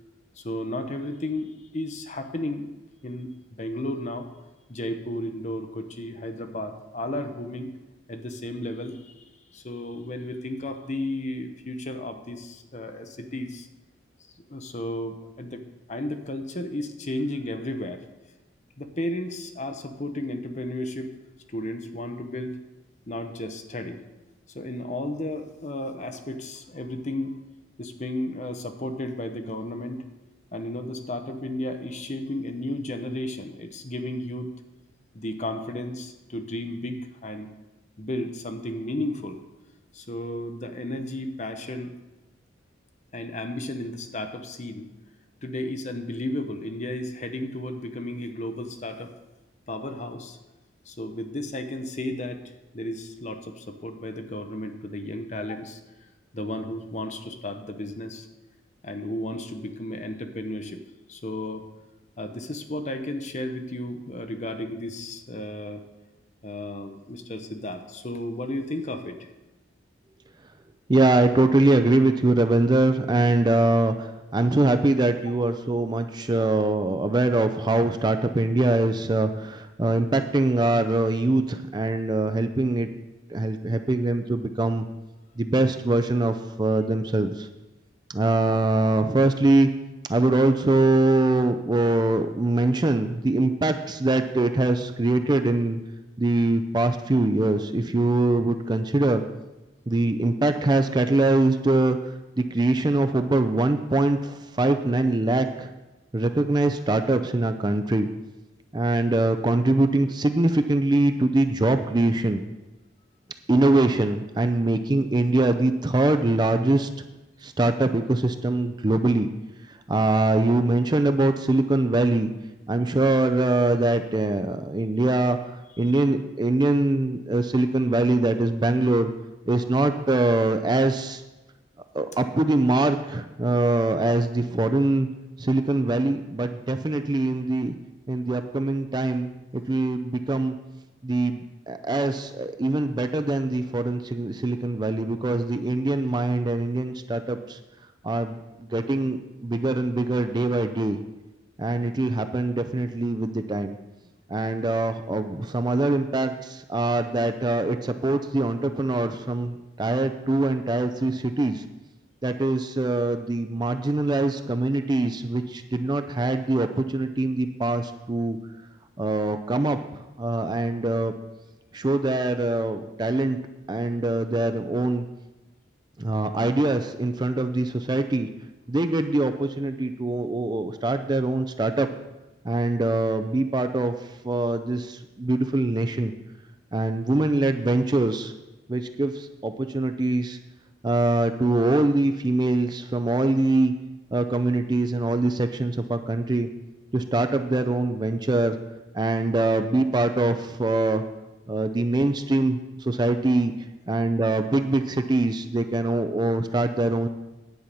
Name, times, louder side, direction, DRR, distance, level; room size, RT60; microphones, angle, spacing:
voice 1, 0.4-2.7 3.0-4.3 4.7-7.7 8.1-9.2 9.5-13.7 14.5-15.6 15.9-18.0 18.8-21.1 21.5-22.6 23.1-24.0 24.5-27.4 27.8-30.0 30.5-34.5 35.1-37.5 38.0-39.4 39.9-41.9 43.1-44.9 45.4-49.2 49.7-50.4 50.8-56.1 56.3-58.3 58.8-61.7 62.2-65.8 66.4-69.3 125.8-125.9 139.7-139.8, left 1 dB, 40° left, 7 dB, 0.9 m, -33 dB
voice 2, 70.9-82.9 83.3-84.9 85.4-87.5 88.1-89.7 90.1-95.8 96.2-99.2 99.9-102.0 102.4-105.7 106.1-108.1 108.7-112.4 113.5-116.9 117.4-119.3 119.7-122.3 122.7-125.4 125.8-129.1 129.5-131.2 131.9-135.1 135.4-137.7 138.1-140.5 141.0-147.6 148.0-151.0 151.6-153.7 154.3-161.6 162.2-168.4 169.0-169.8 170.2-171.1 171.7-173.4 173.7-175.0 176.0-178.3 178.7-181.9 182.4-183.9 184.2-186.1 186.7-188.3 188.7-190.4 190.8-193.7 194.1-196.5 196.9-198.6 198.9-201.0 201.5-203.5 203.9-207.1, right 2 dB, 20° right, 9 dB, 0.4 m, -23 dB
10.5 x 5.7 x 8.3 m, 1.1 s
head